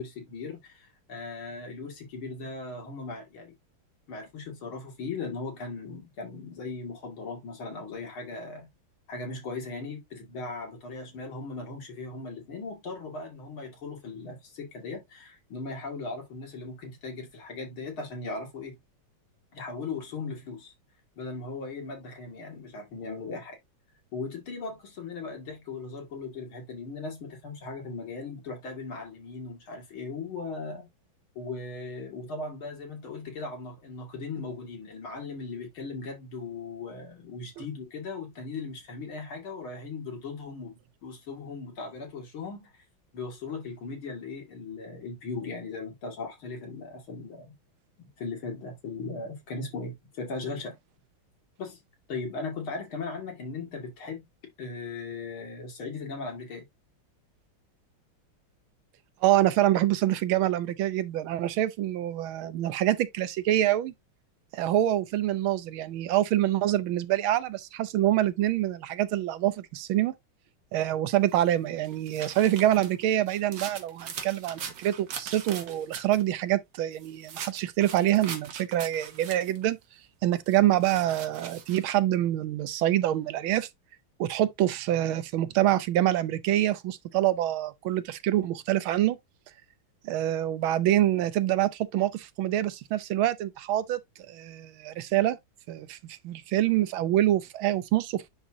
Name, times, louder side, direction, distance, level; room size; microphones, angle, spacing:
voice 1, 0.0-3.5 4.1-8.7 9.1-18.8 19.5-20.7 21.2-23.6 24.1-30.9 31.3-42.7 43.1-47.5 48.0-50.8 51.6-51.8 52.1-54.3 54.6-56.6, left 3 dB, 85° left, 3.2 m, -38 dB
voice 2, 59.2-63.9 64.5-70.1 70.7-79.8 80.2-83.7 84.2-89.2 90.0-94.0 94.3-95.4 95.7-96.0 96.2-98.3, right 13 dB, 85° right, 1.6 m, -26 dB
sound 1, 71.3-76.2 76.9-79.6 80.5-81.8, right 7 dB, 65° right, 1.8 m, -41 dB
10.0 x 3.7 x 2.8 m
omnidirectional pair, 2.2 m